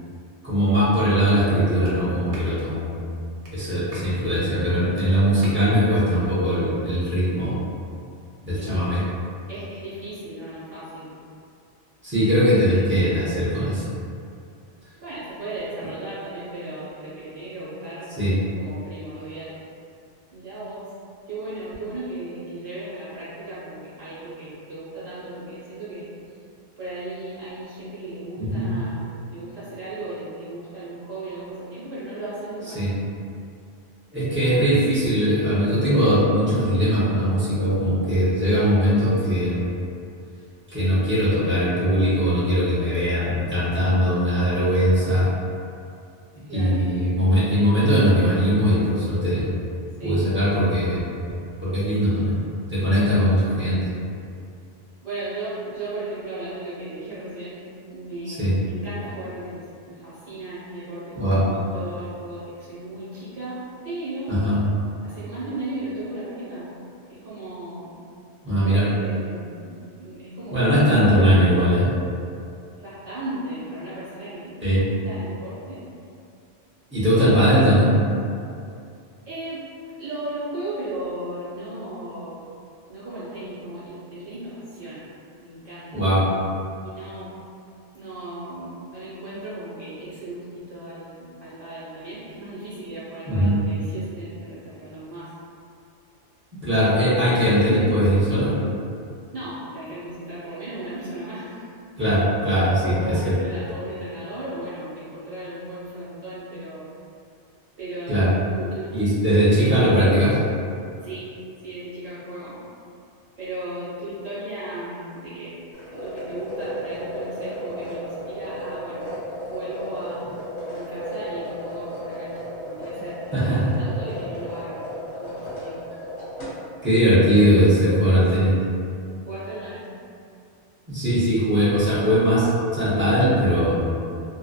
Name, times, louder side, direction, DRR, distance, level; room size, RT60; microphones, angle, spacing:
voice 1, 0.4-2.9 3.5-7.6 8.5-9.0 12.0-13.8 18.2-18.4 28.4-28.8 32.7-32.9 34.1-39.7 40.7-45.3 46.5-49.5 50.0-51.0 51.6-52.4 52.7-53.9 58.3-58.6 61.1-61.4 64.3-64.6 68.4-68.9 70.5-71.9 74.6-74.8 76.9-77.9 85.9-86.2 93.3-93.6 96.6-98.5 102.0-103.4 108.1-108.3 108.9-110.4 123.3-123.7 126.8-128.5 130.9-133.8, equal, 15° right, -10 dB, 0.5 m, -20 dB
Clapping, 1.8-2.0 2.3-2.5 3.4-3.6 3.9-4.1 5.0-5.1 5.4-5.6, right 1 dB, 85° right, 0.9 m, -42 dB
voice 2, 8.6-8.9 9.5-11.1 15.0-18.1 18.5-19.6 20.3-20.9 21.3-26.1 26.8-32.8 46.3-46.8 50.0-50.2 52.8-53.0 55.0-57.6 57.9-64.4 65.0-66.7 67.1-67.9 68.5-71.5 72.8-75.9 77.1-77.2 79.3-79.6 80.0-82.4 82.9-85.0 85.4-86.0 86.8-87.3 87.9-95.3 99.3-101.7 102.5-106.9 107.8-109.7 111.0-111.3 111.6-112.6 113.4-115.6 115.9-119.1 119.4-125.9 129.3-129.9, right 1 dB, 55° right, -10 dB, 1.1 m, -36 dB
sound 1, 115.7-126.5, equal, 40° left, 0.7 m, -34 dB
2.6 x 2.1 x 2.3 m, 2.5 s
omnidirectional pair, 1.1 m